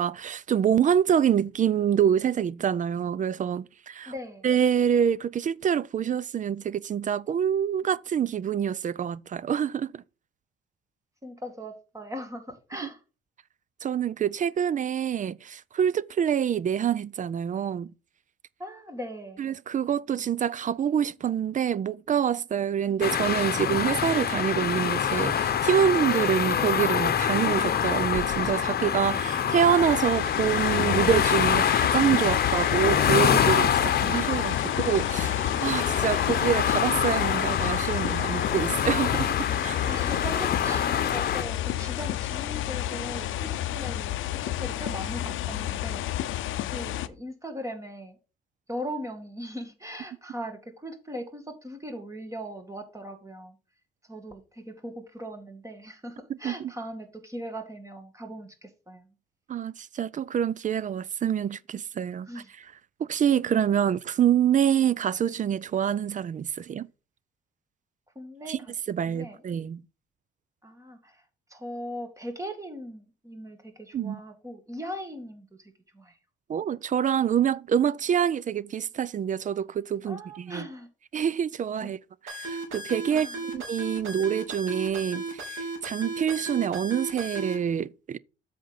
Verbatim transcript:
좀 몽환적인 느낌도 살짝 있잖아요. 그래서 네. 그때를 그렇게 실제로 보셨으면 되게 진짜 꿈 같은 기분이었을 것 같아요. 진짜 좋았어요. 저는 그 최근에 콜드플레이 내한 했잖아요. 아, 네. 그래서 그것도 진짜 가보고 싶었는데 못 가봤어요. 그랬는데 저는 지금 회사를 다니고 있는 곳에 팀원분들은 거기를 막 다니고 오셨더라고요. 진짜 자기가 태어나서 본 무대 중에 가장 좋았다고 그 얘기들을 진짜 하셔가지고 아 진짜 거기를 가봤어야 했는데 하고 아쉬운 마음이 또 있어요. 맞아요. 그 주변 지인들도 콜드플레이 티켓을 꽤 많이 봤었는데, 그 인스타그램에 여러 명이 다 이렇게 콜드플레이 콘서트 후기를 올려놓았더라고요. 저도 되게 보고 부러웠는데, 다음에 또 기회가 되면 가보면 좋겠어요. 아 진짜 또 그런 기회가 왔으면 좋겠어요. 혹시 그러면 국내 가수 중에 좋아하는 사람 있으세요? 국내 비티에스 가수 말고, 중에, 네. 아, 저 백예린 님을 되게 음. 좋아하고, 이하이 님도 되게 좋아해요. 어, 저랑 음악, 음악 취향이 되게 비슷하신데요. 저도 그 두 분 되게 아, 좋아해요. 그 백예린님 노래 중에 장필순의 어느새를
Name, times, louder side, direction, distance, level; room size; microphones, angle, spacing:
voice 1, 0.0-4.1 4.4-10.0 12.8-12.9 13.8-17.9 19.4-39.8 56.3-56.7 59.5-62.3 62.6-62.7 63.0-66.9 68.5-68.6 68.9-69.8 73.9-74.2 76.5-80.7 81.1-83.3 83.5-88.2, right 8 dB, 40° right, 0.4 m, -26 dB
voice 2, 4.1-4.5 11.2-13.0 18.6-19.4 39.8-46.0 46.7-48.2 48.7-53.6 54.1-59.1 62.3-62.5 68.2-68.7 69.1-69.4 70.6-71.2 71.5-76.1 80.1-80.9 81.8-82.0 83.1-83.4, equal, 15° right, 1.9 m, -39 dB
sound 1, 23.0-41.4, left 8 dB, 50° left, 0.9 m, -26 dB
sound 2, 29.8-47.1, left 13 dB, 80° left, 0.6 m, -31 dB
sound 3, 82.3-87.6, right 2 dB, 85° right, 3.2 m, -35 dB
7.8 x 5.1 x 4.1 m
cardioid pair, 90°, 20 cm